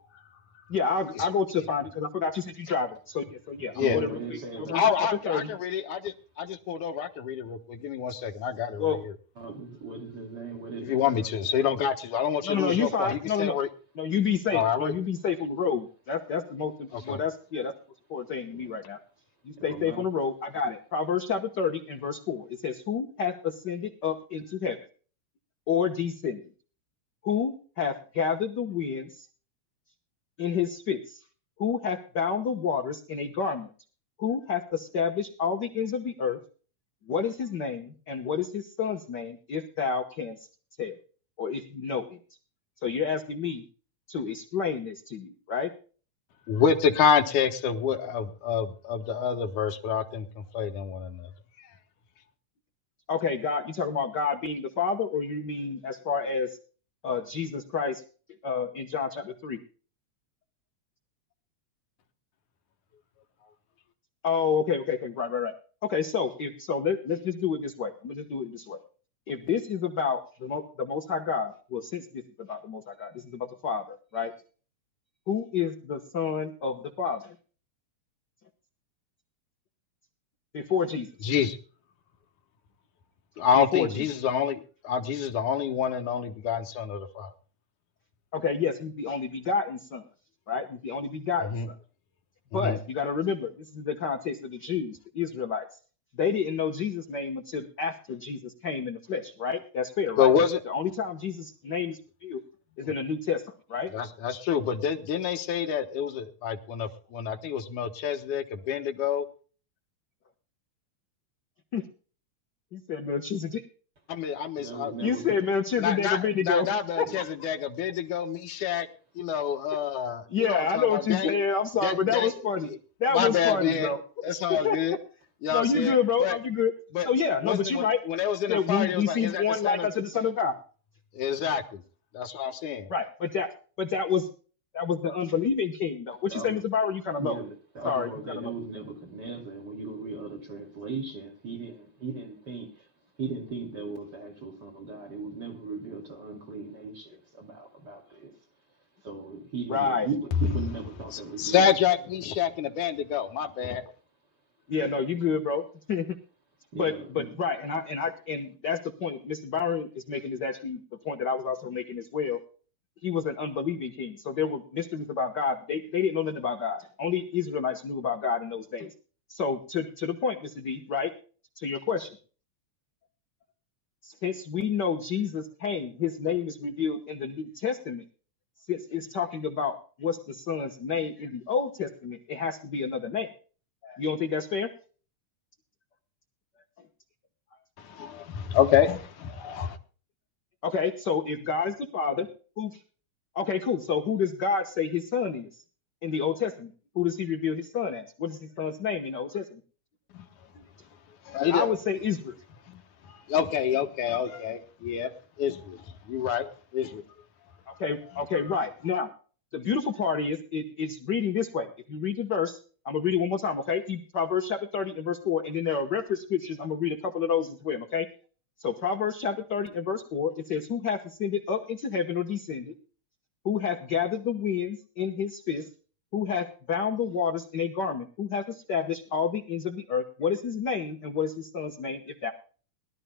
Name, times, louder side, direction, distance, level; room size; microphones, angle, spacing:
voice 1, 0.7-4.9 5.2-5.5 8.8-9.0 12.4-13.5 13.9-17.7 18.1-19.0 19.4-24.8 25.7-26.4 27.2-29.3 30.4-31.2 31.6-33.7 34.2-36.4 37.1-40.4 40.8-40.9 41.4-42.2 42.8-43.6 44.1-45.7 53.1-56.6 57.0-58.0 58.4-59.6 64.2-65.5 65.8-68.8 69.3-74.3 75.3-77.3 80.5-81.1 83.5-84.0 88.3-90.0 90.5-91.6 92.5-95.7 96.1-100.3 100.7-102.4 102.8-103.9 111.7-111.8 112.7-113.6 115.0-116.7 117.0-117.2 120.3-122.7 123.0-124.0 124.5-124.8 125.5-126.7 127.0-128.0 128.5-130.6 132.9-133.5 133.8-134.3 134.7-137.4 137.8-138.5 149.6-150.1 154.7-156.1 156.7-162.4 163.0-168.9 169.3-171.1 171.6-172.2 174.0-178.0 178.7-183.3 183.8-184.7 190.6-192.3 192.6-192.8 193.3-195.5 196.0-199.6 201.5-202.3 207.8-209.1 209.5-212.6 212.8-218.1 218.6-222.7 223.4-225.7 226.1-232.3, left 6 dB, 55° left, 1.2 m, -29 dB
voice 2, 3.8-4.8 9.4-11.0 19.7-20.0 114.6-115.2 117.1-117.2 136.3-136.5 137.2-137.5 137.8-142.7 143.2-147.0 147.4-148.0 149.0-151.6 156.7-157.2, right 4 dB, 35° right, 2.8 m, -37 dB
voice 3, 4.7-9.1 10.8-13.7 14.5-14.9 16.9-17.2 46.5-50.3 50.5-51.3 81.2-81.6 83.4-84.6 84.8-87.3 91.5-91.7 92.5-92.8 100.2-100.6 103.9-109.3 114.1-115.1 115.8-118.9 119.2-121.4 121.8-122.3 123.1-123.9 124.2-125.0 125.4-125.9 126.2-126.4 126.9-127.1 127.4-129.9 131.1-131.8 132.1-132.9 150.5-150.6 151.1-153.8 187.8-189.8 201.3-201.7 202.7-202.8 203.3-205.1 205.4-207.0, left 8 dB, 85° left, 2.7 m, -27 dB
22.0 x 12.5 x 2.2 m
omnidirectional pair, 3.4 m